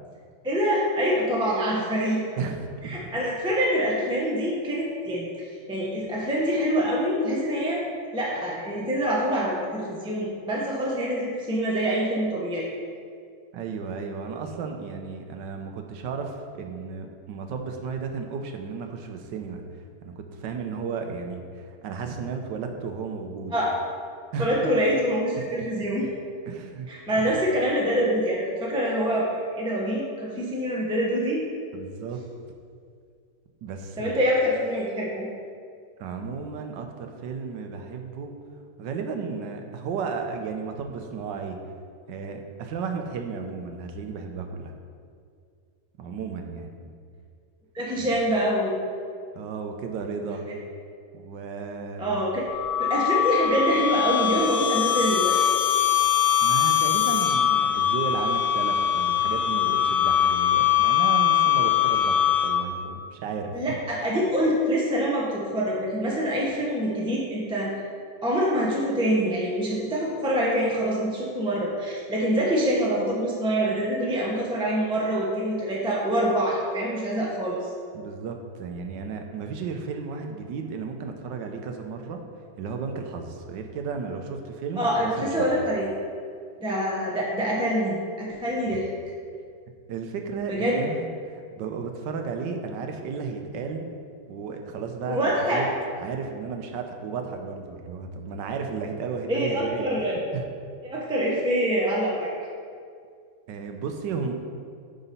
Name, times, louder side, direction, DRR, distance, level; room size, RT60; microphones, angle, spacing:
voice 1, 0.4-2.2 2.8-7.8 8.1-12.7 23.5-23.7 24.4-26.1 26.9-29.3 29.6-31.4 34.0-35.3 47.7-48.8 52.0-52.5 52.8-55.4 63.5-67.7 68.2-77.6 84.8-85.9 86.6-88.9 90.5-90.9 95.1-95.6 99.3-100.2 100.8-102.3, equal, 5° right, -4 dB, 0.8 m, -25 dB
voice 2, 2.4-3.0 13.5-19.6 20.0-23.6 24.3-24.5 26.5-26.9 27.1-27.3 31.7-32.2 33.6-34.1 36.0-38.3 38.8-41.6 42.1-44.7 46.0-46.9 48.0-48.1 49.3-50.4 51.1-52.2 56.4-63.8 77.9-82.2 82.6-85.5 88.7-88.8 89.9-93.9 94.3-95.7 96.0-100.5 103.5-104.3, right 5 dB, 70° right, 4 dB, 1.3 m, -34 dB
sound 1, 52.5-62.9, left 9 dB, 80° left, 1.5 m, -22 dB
9.6 x 4.1 x 5.3 m, 2.2 s
omnidirectional pair, 2.1 m